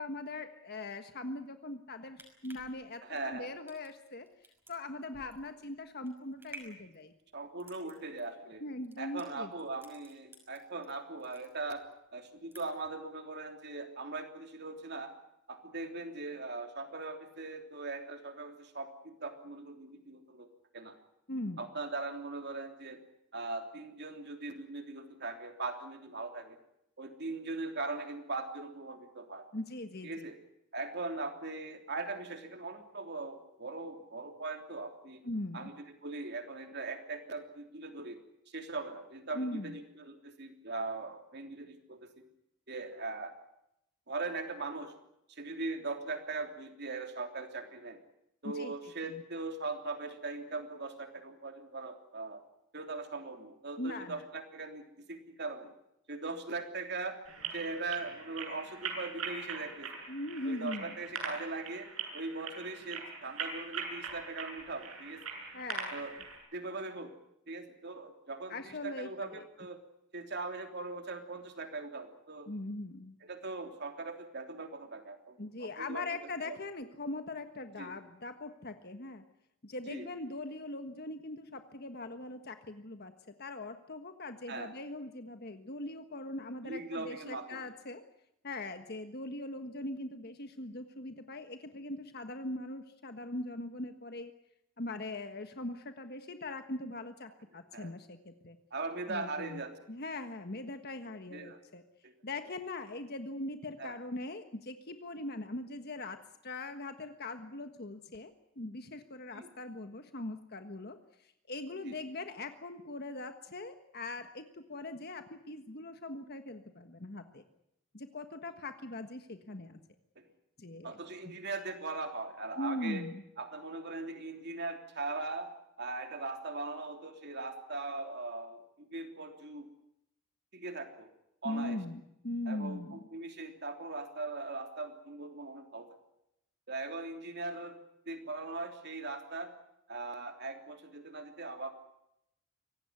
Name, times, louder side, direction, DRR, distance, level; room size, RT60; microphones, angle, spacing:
voice 1, 0.0-4.3 4.7-7.1 7.8-7.9 8.6-9.5 21.3-21.7 29.5-30.2 35.2-35.7 39.3-39.8 48.4-48.7 49.0-49.2 53.8-54.2 60.1-61.0 65.5-66.1 68.5-69.4 72.5-73.1 75.4-79.2 79.6-88.0 88.4-94.3 94.8-98.6 99.1-99.6 99.9-101.8 102.2-117.4 117.9-119.8 120.6-121.0 122.6-123.2 131.4-133.0, left 2 dB, 50° left, 7 dB, 1.5 m, -41 dB
sound 1, 1.9-10.9 11.2-12.0 12.3-12.9 13.3-13.4, right 2 dB, 10° right, 5.8 m, -55 dB
voice 2, 3.0-3.5 7.3-8.6 9.0-11.8 12.1-15.1 15.5-20.5 20.7-20.9 21.6-23.0 23.3-26.6 27.0-29.4 30.0-30.3 30.7-35.2 35.5-35.7 36.0-38.2 38.5-42.2 42.7-43.3 44.1-44.9 45.3-48.0 48.4-52.4 52.7-55.7 56.1-57.2 57.5-59.9 60.4-61.9 62.1-65.2 65.9-66.1 66.5-67.1 67.5-69.8 70.1-72.5 73.2-76.6 77.8-77.9 79.9-80.1 84.5-84.7 86.6-87.6 97.7-97.9 98.7-99.7 101.3-101.6 102.0-102.1 103.8-104.0 109.3-109.5 111.8-111.9 120.8-123.1 123.4-125.5 125.8-129.7 130.5-131.1 131.4-131.8 132.4-135.9 136.7-137.8 138.1-139.5 139.9-141.7, right 3 dB, 50° right, 5 dB, 3.3 m, -40 dB
sound 2, 57.2-66.4, right 5 dB, 70° right, 7.9 m, -42 dB
24.5 x 18.5 x 9.6 m, 0.81 s
head